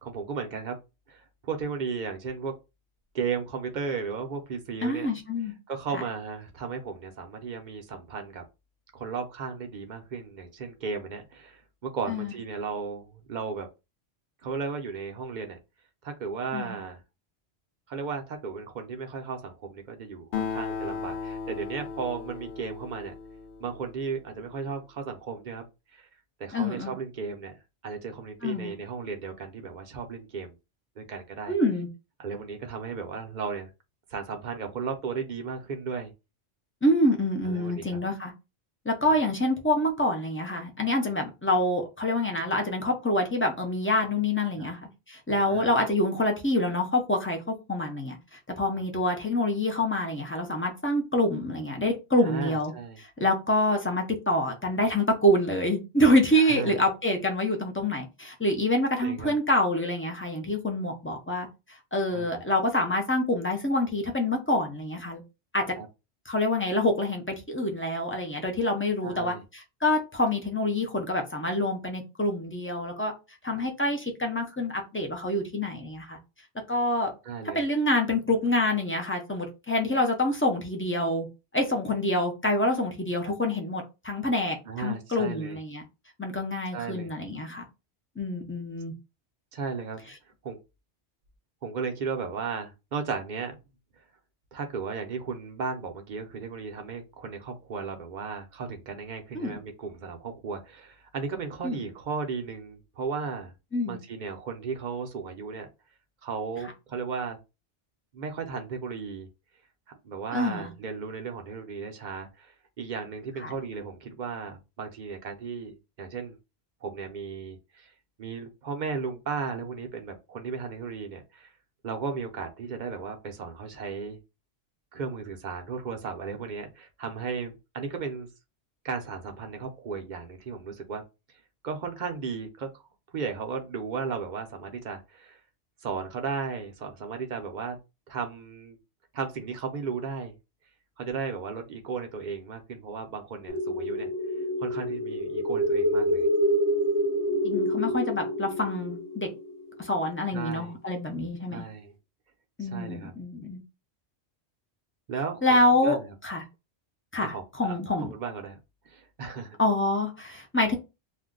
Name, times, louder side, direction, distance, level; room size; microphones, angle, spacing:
voice 1, 0.0-0.8 1.1-2.5 3.1-5.1 5.7-8.4 8.9-13.7 14.4-15.6 16.0-17.0 17.9-23.1 23.6-25.6 25.9-26.1 26.4-30.6 31.0-31.6 32.2-33.7 34.1-36.1 37.4-38.0 39.1-39.2 44.6-44.7 45.4-45.7 52.2-53.0 56.3-56.8 59.0-59.3 62.1-62.3 65.8-65.9 69.0-69.4 73.5-73.7 77.3-77.6 83.2-83.3 84.7-85.6 86.7-87.1 89.5-90.0 90.4-90.6 91.6-93.6 94.5-103.5 103.9-105.7 106.2-107.4 108.1-109.3 110.0-116.4 116.8-117.9 118.2-121.5 121.8-124.2 124.9-128.3 128.8-131.0 131.6-132.8 133.1-135.4 135.8-137.8 138.1-138.8 139.1-140.4 141.0-144.1 144.6-146.3 150.3-150.7 151.5-151.9 152.6-153.1 155.1-156.1 157.2-158.6 158.9-159.6, right 5 dB, 55° right, 0.6 m, -35 dB
voice 2, 4.8-5.5 5.9-6.0 12.1-12.3 16.5-16.8 26.5-26.9 28.4-28.7 31.5-31.9 36.8-38.3 38.8-44.8 45.1-52.7 53.0-61.5 61.9-65.2 65.5-65.8 66.3-73.1 73.4-76.2 76.7-77.1 77.5-81.3 81.5-85.8 86.2-87.6 88.2-88.9 99.3-99.6 101.6-101.8 103.7-104.0 110.3-110.7 113.4-113.5 147.4-149.3 149.8-151.6 152.6-153.6 155.4-156.0 156.2-156.4 157.1-158.1 159.6-160.8, left 1 dB, 20° left, 0.4 m, -26 dB
Acoustic guitar, 20.3-24.1, left 6 dB, 65° left, 0.8 m, -36 dB
sound 1, 143.5-150.0, equal, 85° left, 1.1 m, -27 dB
2.5 x 2.1 x 3.6 m
omnidirectional pair, 1.1 m